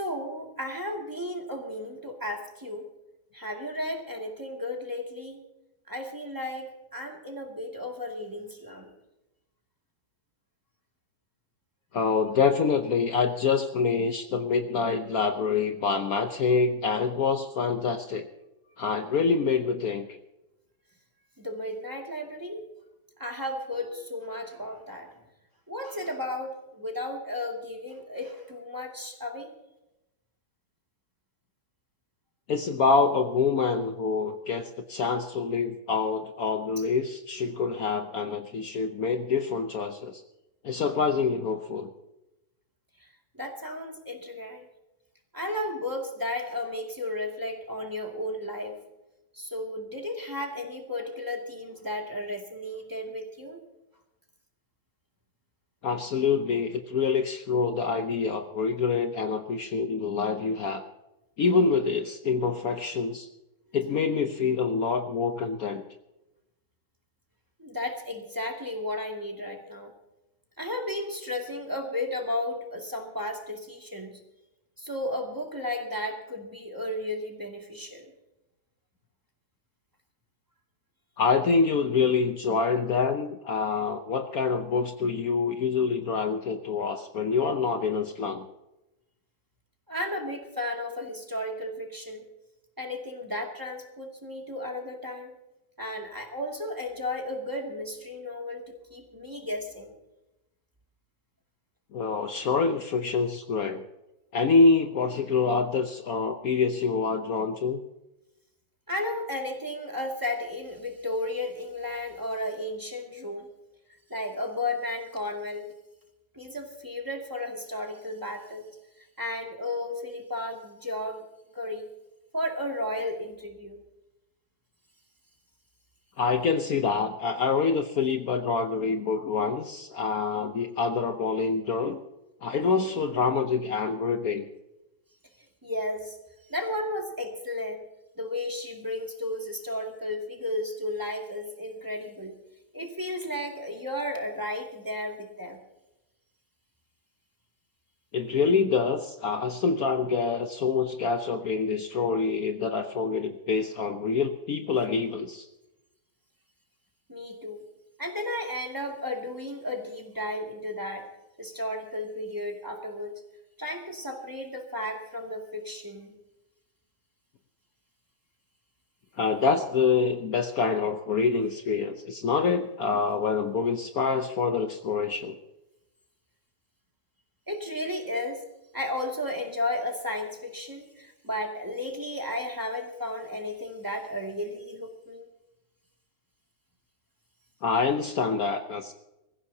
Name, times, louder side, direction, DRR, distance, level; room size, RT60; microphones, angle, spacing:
voice 1, 0.0-2.9 3.3-5.4 5.9-8.9 21.4-22.7 23.2-25.1 25.7-29.5 43.3-44.7 45.3-48.8 49.3-53.6 67.6-69.9 70.6-74.2 74.8-78.1 89.9-92.3 92.8-95.3 95.8-100.0 108.9-113.5 114.1-115.7 116.3-118.7 119.0-121.2 121.5-121.9 122.3-123.8 135.6-136.2 136.5-137.8 138.2-142.4 142.7-145.6 157.1-157.6 158.0-161.1 161.4-163.1 163.6-166.2 177.5-178.4 178.7-185.3, left 1 dB, 10° right, 1 dB, 2.3 m, -34 dB
voice 2, 11.9-18.3 18.8-20.1 32.5-40.2 40.6-41.9 55.8-60.8 61.4-63.3 63.7-65.8 81.2-88.4 101.9-103.8 104.3-107.8 126.2-132.0 132.4-134.4 148.1-155.5 169.2-175.4 187.6-188.9, left 5 dB, 60° left, 6 dB, 1.2 m, -26 dB
24.0 x 15.0 x 2.8 m, 0.95 s
omnidirectional pair, 1.9 m